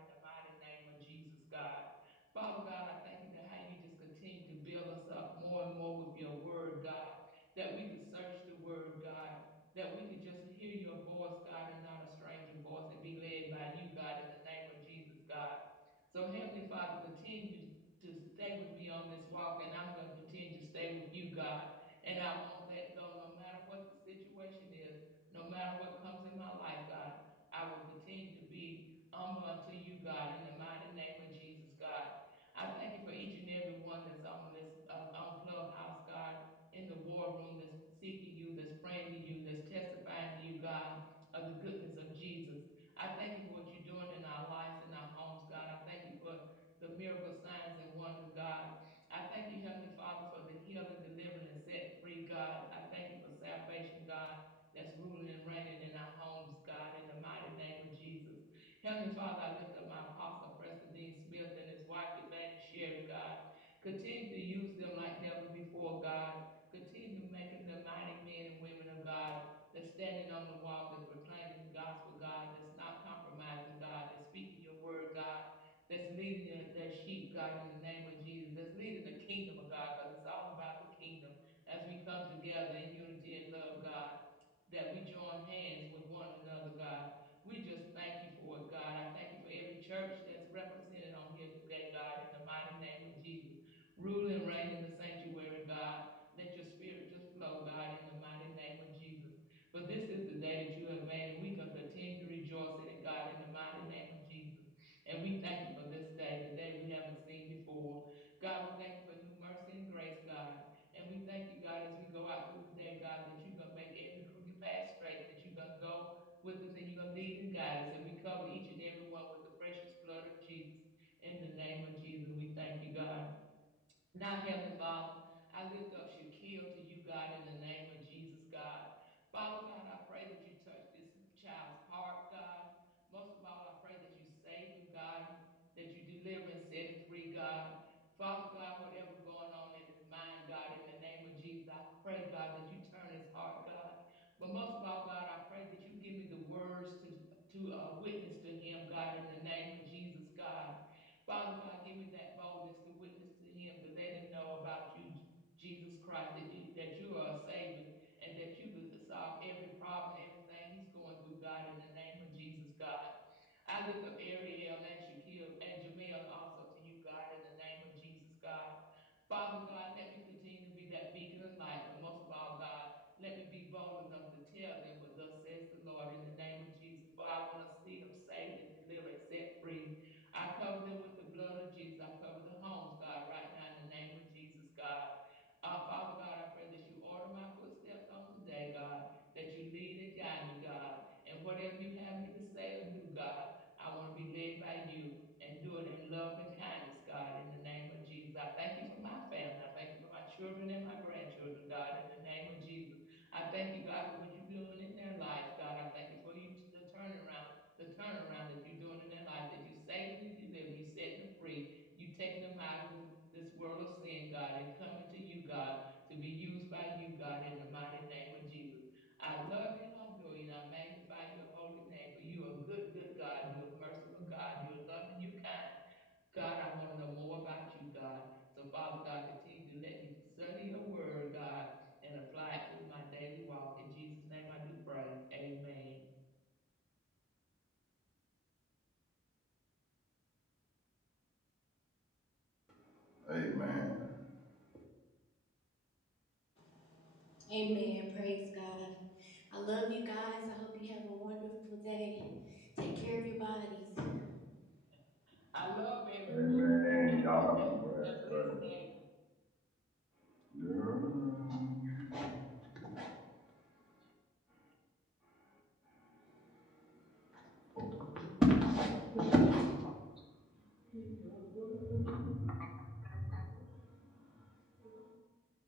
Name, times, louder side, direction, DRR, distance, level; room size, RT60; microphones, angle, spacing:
voice 1, 0.0-9.4 9.7-15.6 16.1-17.7 18.0-25.0 25.3-27.1 27.5-28.8 29.1-36.4 36.7-37.7 38.0-41.0 41.3-46.4 46.8-54.4 54.7-66.4 66.7-69.4 69.7-81.3 81.7-84.1 84.7-96.0 96.3-116.1 116.4-120.6 121.0-123.3 124.1-132.7 133.1-135.4 135.7-137.7 138.2-147.2 147.5-155.2 155.6-172.9 173.2-189.0 189.3-193.5 193.8-195.1 195.4-213.1 213.3-226.0 226.3-228.2 228.5-230.1 230.4-231.7 232.0-235.9 255.3-258.8, right 1 dB, 70° right, -2 dB, 1.7 m, -47 dB
voice 2, 243.2-244.0 256.3-258.6 260.5-262.3 262.8-263.1 267.3-267.4 267.7-269.9 270.9-272.6 273.3-273.4 274.8-275.2, equal, 5° right, -6 dB, 2.4 m, -34 dB
voice 3, 246.6-254.4, right 1 dB, 30° left, -5 dB, 2.7 m, -42 dB
10.5 x 3.5 x 6.4 m, 1.2 s
head